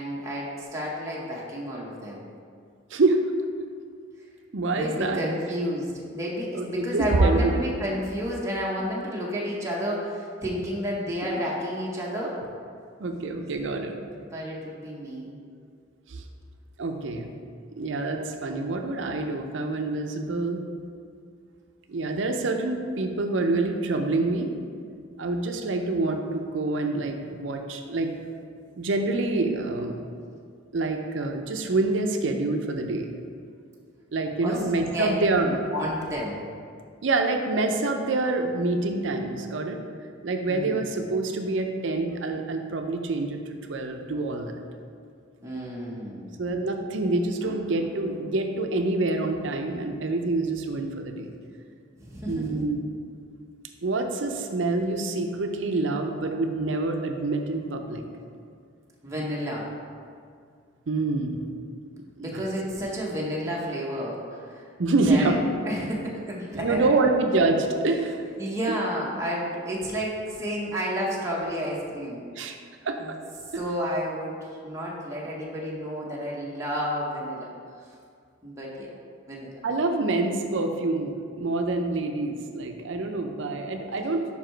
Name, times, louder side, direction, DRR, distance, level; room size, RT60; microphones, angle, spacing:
voice 1, 0.0-2.2 4.7-12.4 14.3-15.4 34.4-34.6 34.9-35.1 35.4-36.4 40.5-40.8 45.4-46.4 52.0-52.6 59.0-59.7 62.2-65.4 65.7-67.0 68.4-72.2 73.0-73.1 73.5-74.4 74.6-77.5 78.4-78.9 79.3-79.5, equal, 15° right, -5 dB, 0.8 m, -31 dB
voice 2, 2.9-3.2 4.5-5.2 6.5-7.6 13.0-13.9 16.1-16.2 16.8-17.3 17.8-20.6 21.9-24.5 25.2-28.1 28.8-30.1 30.7-33.1 34.1-35.5 37.0-39.8 40.2-44.5 46.4-51.3 52.3-52.9 53.8-58.0 60.9-61.4 62.2-62.4 64.8-65.4 66.5-68.2 68.7-68.8 72.3-72.6 72.8-73.0 79.6-84.3, right 2 dB, 65° right, 4 dB, 0.5 m, -26 dB
5.4 x 4.9 x 4.4 m, 2.2 s
head